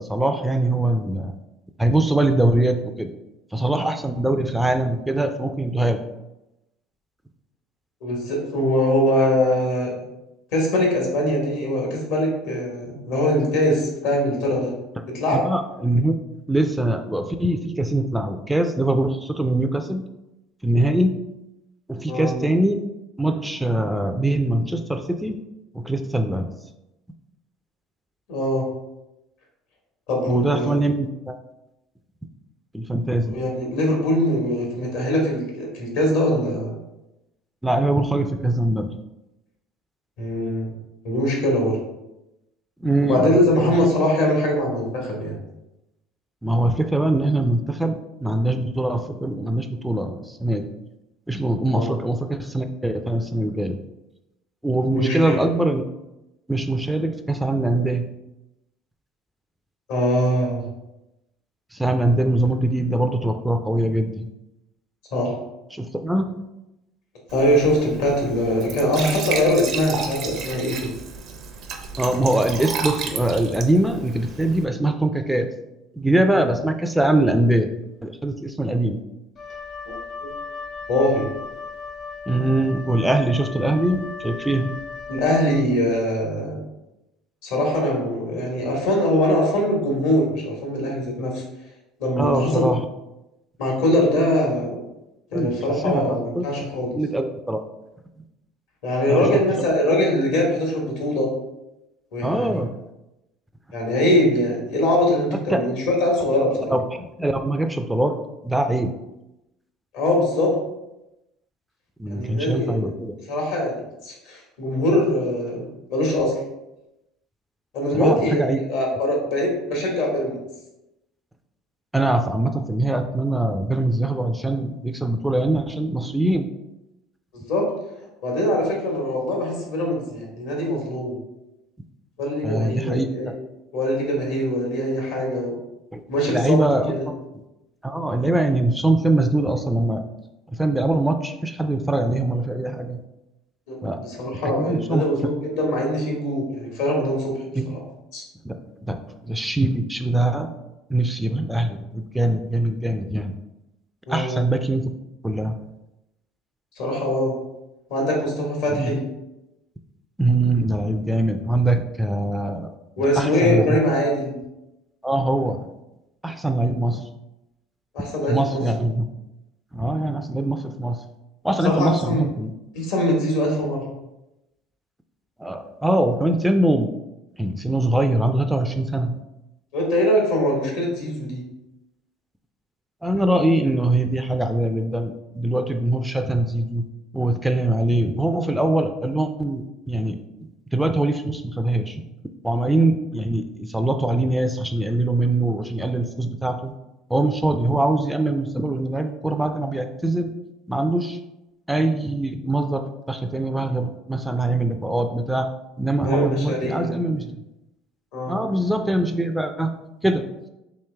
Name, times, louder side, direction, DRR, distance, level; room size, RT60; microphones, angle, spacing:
voice 1, 0.0-1.3 1.8-3.1 3.5-6.0 15.3-16.2 16.5-20.0 20.6-21.1 21.9-22.8 23.2-25.4 25.7-26.5 30.3-31.4 32.7-33.3 37.6-38.9 42.8-43.4 43.6-43.8 46.4-50.7 51.3-53.8 54.6-55.8 56.5-58.1 61.7-64.3 65.7-66.3 72.0-75.5 76.0-77.7 78.0-79.0 82.3-84.7 92.2-92.8 95.3-95.6 95.8-96.5 96.9-97.6 99.1-99.3 99.6-99.7 102.2-102.7 105.5-105.6 106.7-106.8 107.2-108.9 112.0-113.1 117.9-118.6 121.9-126.5 132.4-133.3 135.9-136.9 137.8-140.0 140.5-143.0 143.8-144.0 144.6-145.1 147.6-147.7 148.4-150.5 150.9-153.4 154.1-154.9 155.2-155.6 158.7-158.9 160.2-162.7 163.0-163.8 165.0-165.6 166.2-167.0 168.0-169.1 169.7-171.0 171.4-172.5 175.4-176.9 177.4-179.2 183.0-186.9 187.1-190.2 190.7-192.0 192.4-196.7 197.1-200.3 200.7-201.2 201.7-205.5 205.8-207.2 208.3-209.7 210.0-210.3, right 1 dB, 5° right, 7 dB, 0.3 m, -22 dB
voice 2, 8.0-9.9 10.5-14.7 15.1-15.4 22.1-22.4 28.3-28.6 30.1-30.7 33.3-36.8 40.2-40.7 41.0-41.8 43.0-45.3 51.7-51.8 54.9-55.4 59.9-60.6 65.1-65.4 67.3-70.9 80.2-80.3 80.9-81.3 85.1-86.6 87.4-91.4 92.0-92.6 93.6-94.8 95.3-97.0 98.8-101.3 102.1-102.6 103.7-106.8 109.9-110.5 112.1-112.9 113.3-116.3 117.7-120.4 127.5-127.7 128.2-131.2 132.2-133.3 133.7-135.5 136.1-137.1 143.7-147.4 148.1-148.2 154.1-154.4 156.8-157.3 157.9-159.0 163.0-164.4 167.9-168.6 171.6-172.3 172.7-173.8 179.7-181.4 206.0-207.0 208.1-208.4, left 1 dB, 80° left, -1 dB, 1.3 m, -22 dB
Glass / Trickle dribble / Fill (with liquid), 67.3-74.6, right 5 dB, 55° right, 0.5 m, -33 dB
Wind instrument woodwind instrument, 79.4-85.9, left 5 dB, 40° left, 0.6 m, -36 dB
3.1 x 3.1 x 3.3 m, 0.92 s
supercardioid pair, 95°, 0 cm